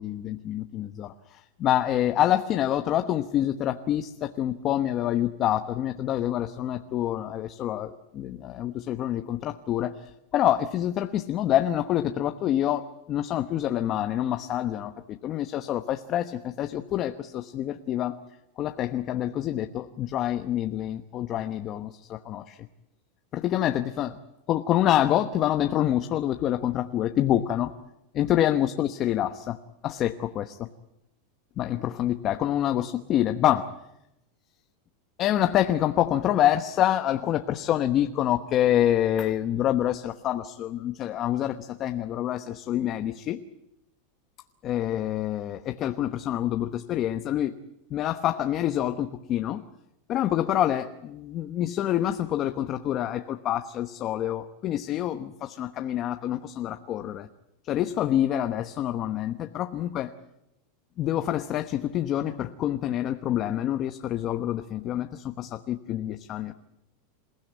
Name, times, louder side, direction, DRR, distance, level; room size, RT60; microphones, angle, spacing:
voice 1, 0.0-18.2 18.6-22.6 23.3-24.2 24.5-27.7 28.1-29.6 29.8-30.7 31.6-33.7 35.2-43.4 44.6-47.6 47.9-49.6 50.1-57.3 57.6-60.1 61.0-66.5, left 12 dB, 35° left, 8 dB, 1.0 m, -27 dB
28.0 x 16.5 x 9.3 m, 0.87 s
supercardioid pair, 150°, 0 cm